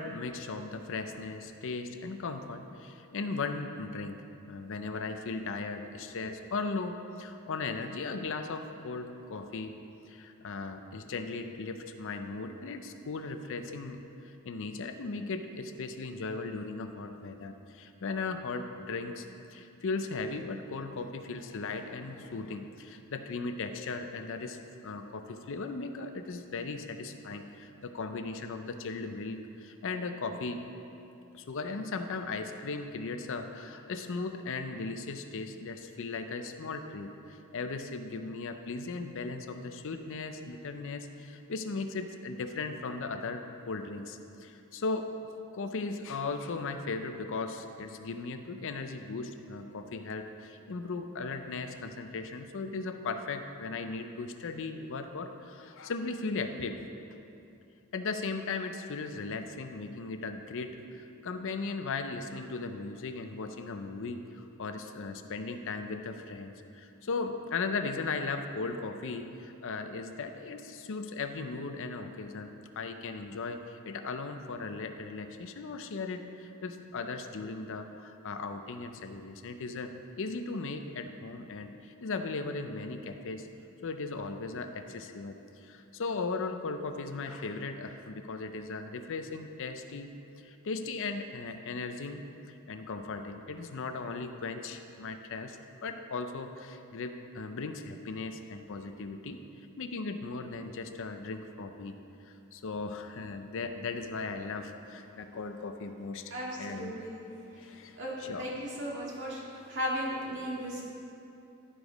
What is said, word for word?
mix of the freshness, taste, and comfort in one drink. Uh, Whenever I feel tired, stressed, or low on energy, a glass of cold coffee uh, instantly lifts my mood, and it's cool, refreshing in nature, and make it especially enjoyable during a hot weather. When a hot drinks feels heavy, but cold coffee feels light and soothing. The creamy texture and the rich uh, coffee flavor make a, it is very satisfying. The combination of the chilled milk and a coffee, sugar, and sometimes ice cream creates a, a smooth and delicious taste that feel like a small treat. Every sip gives me a pleasant balance of the sweetness, bitterness, which makes it different from the other cold drinks. So coffee is also my favorite because it's give me a quick energy boost. Uh, coffee help improve alertness, concentration. So it is a perfect when I need to study, work, or simply feel active. At the same time, it feels relaxing, making it a great companion while listening to the music and watching a movie or uh, spending time with the friends. So another reason I love cold coffee uh, is that it suits every mood and occasion. I can enjoy it alone for a rela- relaxation or share it with others during the uh, outing and celebration. It is uh, easy to make at home and is available in many cafes, so it is always uh, accessible. So overall, cold coffee is my favorite uh, because it is a refreshing, tasty, tasty and uh, energizing and comforting. It is not only quench my thirst but also give, uh, brings happiness and positivity, making it more than just a drink for me. So that that is why I love uh, cold coffee most. And Absolutely. Uh, sure. Thank you so much for sh- having me in this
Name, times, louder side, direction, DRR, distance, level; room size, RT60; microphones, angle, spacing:
voice 1, 0.0-9.7 10.1-19.2 19.5-30.6 31.3-45.1 45.5-56.8 57.9-83.5 83.8-90.1 90.4-99.4 99.8-102.0 102.5-106.2 106.6-107.0 107.6-108.5, left 3 dB, 60° left, 7 dB, 0.5 m, -37 dB
voice 2, 106.3-107.2 108.0-109.4 109.7-110.8, equal, 55° right, -5 dB, 2.1 m, -35 dB
11.5 x 4.9 x 5.1 m, 2.7 s
head